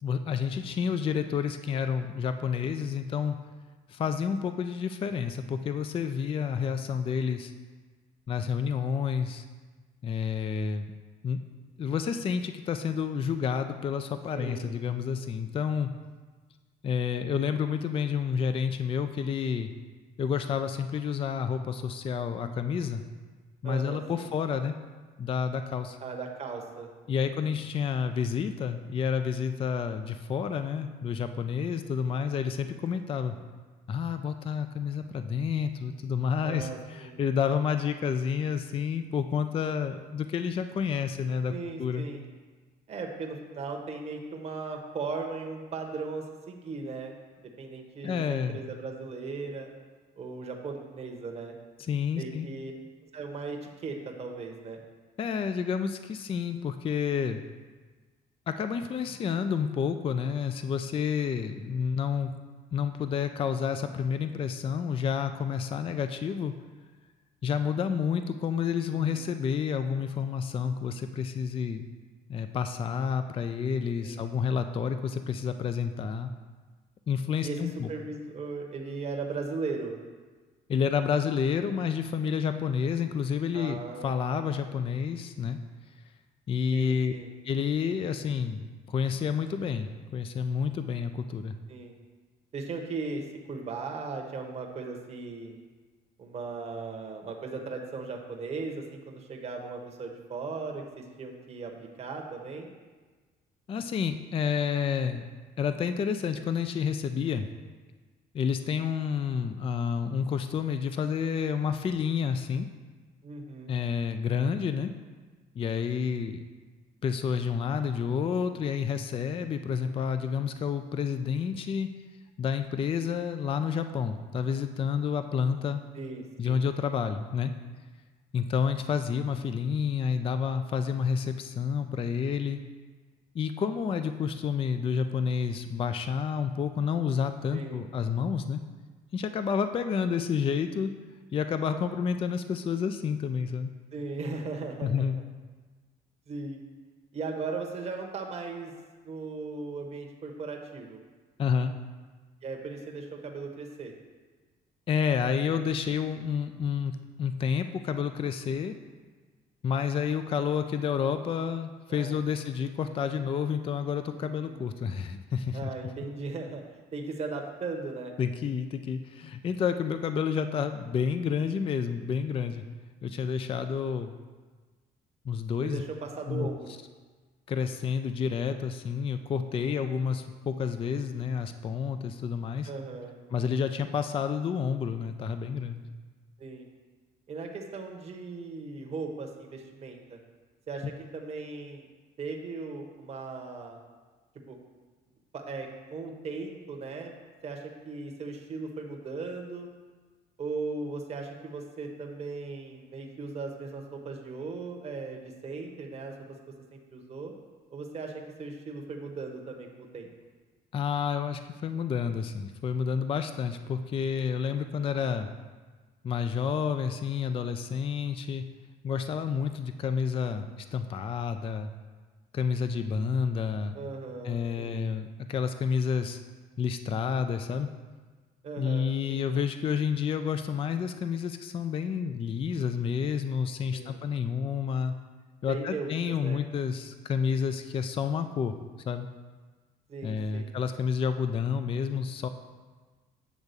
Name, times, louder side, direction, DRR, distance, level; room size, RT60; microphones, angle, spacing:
voice 1, 0.0-3.4 3.9-7.5 8.3-9.5 10.0-10.9 11.2-11.4 11.8-15.9 16.8-19.7 20.2-23.0 23.6-24.7 25.2-26.0 27.1-33.4 33.9-41.5 41.8-42.0 48.0-48.6 51.9-52.5 55.2-57.4 58.5-62.3 62.7-66.5 67.4-71.9 72.3-76.3 77.1-77.9 80.7-85.6 86.5-87.1 87.4-91.5 103.7-105.2 105.6-107.5 108.3-112.7 113.7-114.9 115.5-116.4 117.0-121.9 122.4-125.8 126.4-127.5 128.3-132.6 133.3-138.6 139.1-140.9 141.3-143.7 144.8-145.2 151.4-151.7 154.9-158.7 159.6-165.7 168.2-172.6 173.0-174.1 175.3-175.8 176.3-176.5 177.5-182.7 183.3-185.9 210.7-215.3 216.0-218.4 218.8-221.7 222.3-223.8 224.2-226.2 226.6-227.7 228.6-234.9 235.4-238.5 238.9-239.1 240.0-242.3, left 7 dB, 35° left, 9 dB, 0.4 m, -29 dB
voice 2, 6.3-6.7 14.3-14.8 23.6-24.3 26.0-26.9 27.2-27.3 36.4-37.2 41.5-42.3 42.9-49.7 50.2-51.5 52.1-52.7 53.0-54.8 68.9-69.4 74.0-74.4 77.4-77.6 77.9-80.0 83.5-84.8 86.7-87.3 91.7-92.0 92.5-95.6 96.2-102.7 113.2-113.7 125.9-126.6 137.5-137.8 143.9-144.9 146.3-146.6 147.1-148.7 149.0-151.0 152.4-153.9 161.9-162.4 164.1-164.6 165.5-166.6 166.9-168.1 175.6-176.7 182.6-183.1 186.4-186.7 187.3-190.2 190.7-191.9 192.2-193.8 194.5-194.6 195.3-197.2 197.4-199.7 200.4-206.1 206.7-207.3 207.7-210.1 223.7-224.8 228.4-228.9 233.7-234.0 235.4-236.4 239.9-240.5, right 4 dB, 40° right, 1 dB, 1.0 m, -38 dB
8.1 x 3.5 x 6.7 m, 1.4 s
cardioid pair, 110°, 17 cm